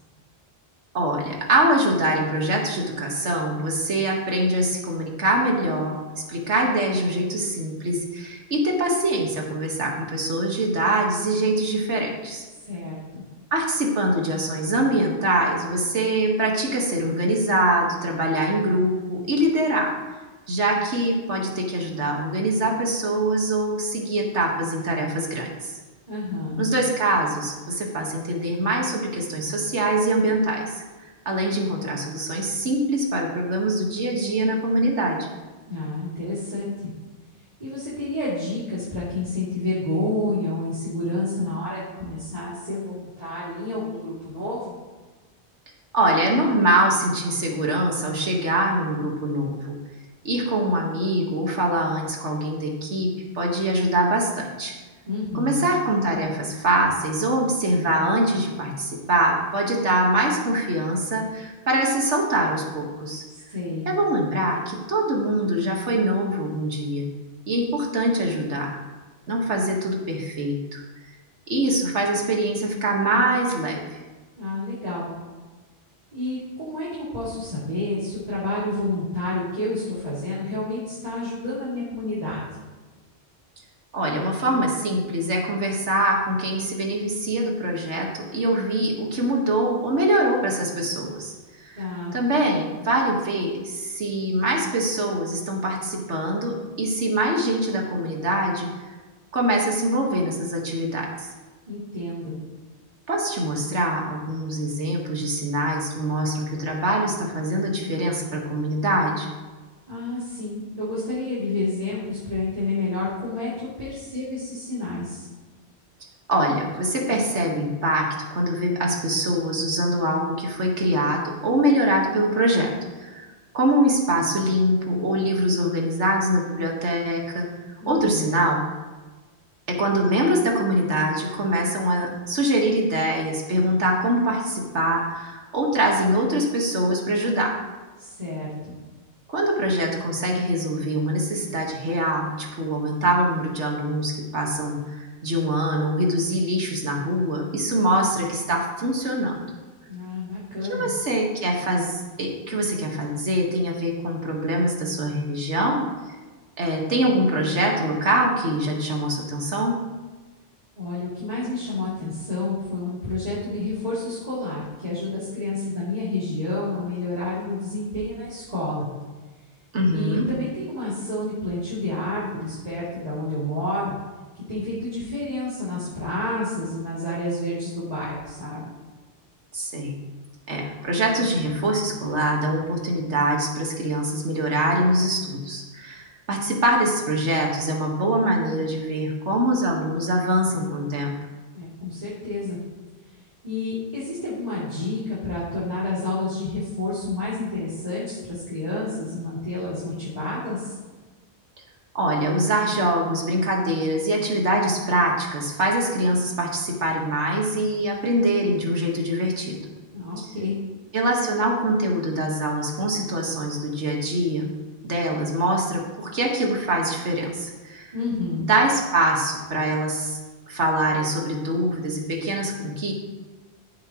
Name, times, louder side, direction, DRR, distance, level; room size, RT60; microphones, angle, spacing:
voice 1, 0.9-12.5 13.5-19.9 20.5-25.7 26.6-30.8 31.3-35.3 45.9-49.8 50.2-54.7 55.3-63.2 63.9-67.1 67.5-68.9 69.3-70.8 71.5-74.0 83.9-98.7 99.3-101.3 103.1-109.3 116.3-122.7 123.0-123.3 123.5-127.5 127.9-128.6 129.7-137.6 139.3-149.4 150.7-155.9 156.6-159.8 169.7-170.3 179.5-180.0 180.5-191.2 201.9-209.6 210.2-210.3 210.9-214.5 214.8-217.9 218.4-220.2 220.5-222.9, right 1 dB, 90° right, 0 dB, 1.9 m, -23 dB
voice 2, 12.6-13.2 26.1-26.6 35.7-36.9 37.6-44.7 55.0-55.7 63.3-63.9 74.4-75.1 76.1-82.4 91.8-92.1 101.7-102.4 109.9-115.3 127.8-128.3 138.0-138.7 149.9-150.9 160.8-168.8 169.9-173.9 174.3-178.7 191.5-192.6 193.4-200.8 209.9-210.6 217.9-218.5, left 2 dB, 35° right, -10 dB, 2.9 m, -29 dB
15.0 x 7.6 x 3.1 m, 1.3 s
omnidirectional pair, 1.2 m